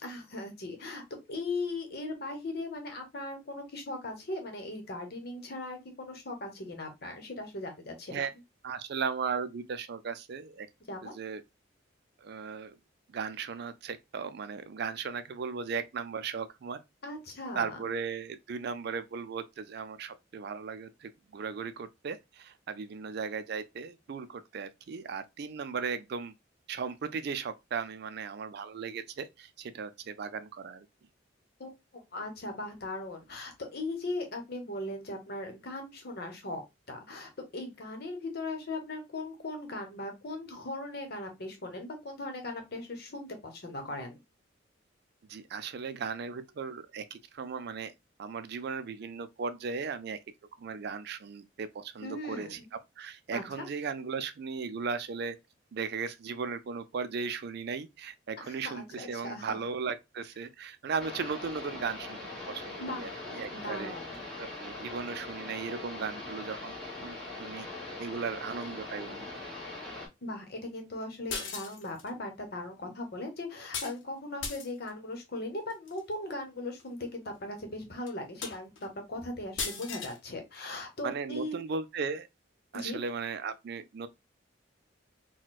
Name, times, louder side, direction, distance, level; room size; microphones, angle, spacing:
voice 1, 0.0-8.3 10.9-11.1 17.0-17.9 31.6-36.6 36.9-44.2 52.0-52.7 53.3-53.7 58.4-59.6 62.8-63.2 63.5-64.3 70.2-81.5 82.7-83.0, left 2 dB, 55° left, 1.0 m, -39 dB
voice 2, 8.6-10.7 11.0-11.4 12.2-12.8 13.1-16.8 17.6-26.3 26.7-30.9 45.3-47.9 48.2-50.2 50.6-52.6 53.0-55.4 55.7-62.2 62.5-63.9 64.4-66.7 67.0-67.7 68.0-69.4 81.0-82.3 82.7-84.1, right 5 dB, 60° right, 0.4 m, -37 dB
sound 1, 61.0-70.1, left 2 dB, 5° left, 1.4 m, -41 dB
sound 2, 71.3-72.1 73.7-74.0 74.4-74.9 75.7-76.0 76.8-76.9 77.3-77.4 78.1-78.2 78.4-78.9 79.6-80.2, left 5 dB, 75° left, 0.7 m, -37 dB
4.1 x 2.2 x 2.2 m
head